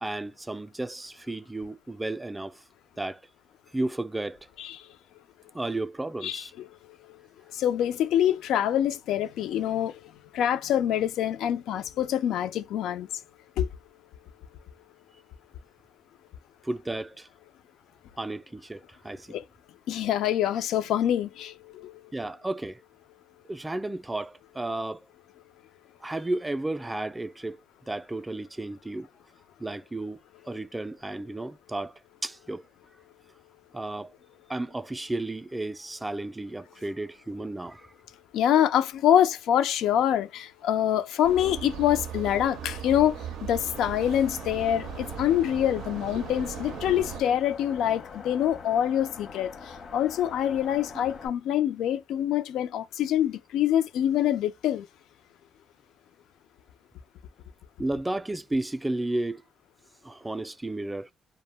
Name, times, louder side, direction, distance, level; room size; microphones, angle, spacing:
voice 1, 0.0-2.6 3.0-3.2 3.7-4.4 5.5-6.5 16.6-17.3 18.2-19.4 22.1-22.8 23.5-25.0 26.0-27.6 27.9-29.1 29.6-30.2 30.5-32.6 33.7-34.1 34.5-37.9 57.8-59.4 60.0-61.1, right 2 dB, 15° right, 0.3 m, -33 dB
voice 2, 6.2-6.7 7.5-10.0 10.3-13.1 13.6-13.7 19.3-19.4 19.9-21.9 38.3-54.9, left 10 dB, 85° left, 0.4 m, -25 dB
sound 1, 41.2-47.2, right 8 dB, 80° right, 0.4 m, -38 dB
sound 2, 43.7-51.3, left 5 dB, 70° left, 0.8 m, -45 dB
2.1 x 2.1 x 3.3 m
cardioid pair, 90°, 0 cm